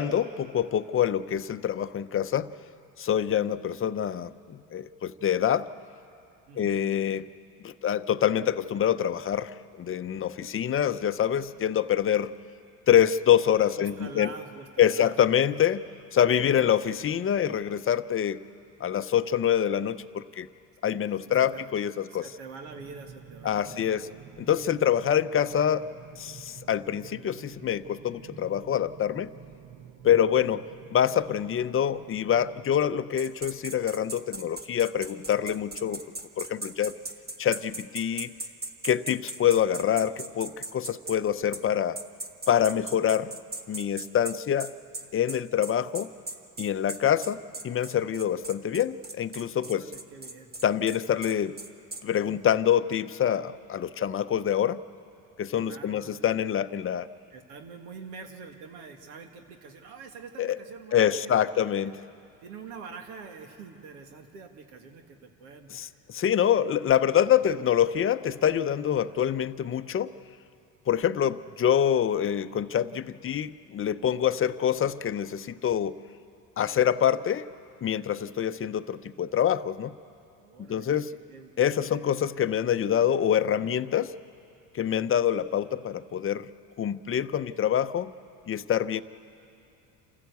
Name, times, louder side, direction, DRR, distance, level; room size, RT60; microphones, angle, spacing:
voice 1, 0.0-2.5 3.0-5.7 6.6-7.3 7.6-12.3 12.9-14.3 14.8-15.8 16.1-18.4 18.8-20.5 20.8-22.2 23.4-24.1 24.4-25.8 26.2-29.3 30.0-30.6 30.9-36.0 36.4-36.9 37.4-38.3 38.8-42.0 42.5-43.3 43.7-44.7 45.1-46.1 46.6-49.8 50.6-51.5 52.0-54.8 55.4-57.1 60.4-60.6 60.9-61.9 65.7-70.1 70.9-75.9 76.6-77.5 77.8-80.0 80.6-81.1 81.6-84.1 84.7-86.5 86.8-88.1 88.5-89.0, left 9 dB, 30° left, 13 dB, 0.6 m, -25 dB
voice 2, 6.5-6.8 13.7-15.6 20.8-21.8 22.1-24.1 30.5-30.6 49.6-50.5 55.6-56.2 57.3-61.9 62.4-66.0 66.3-66.7 67.0-67.5 80.4-82.3, right 5 dB, 90° right, 5 dB, 2.0 m, -46 dB
sound 1, 22.6-32.6, right 7 dB, 70° right, 1.1 m, -49 dB
sound 2, 33.2-41.2 41.5-41.6 42.0-52.0, right 2 dB, 20° right, 1.4 m, -38 dB
28.0 x 14.0 x 8.2 m, 2.6 s
supercardioid pair, 90°, 43 cm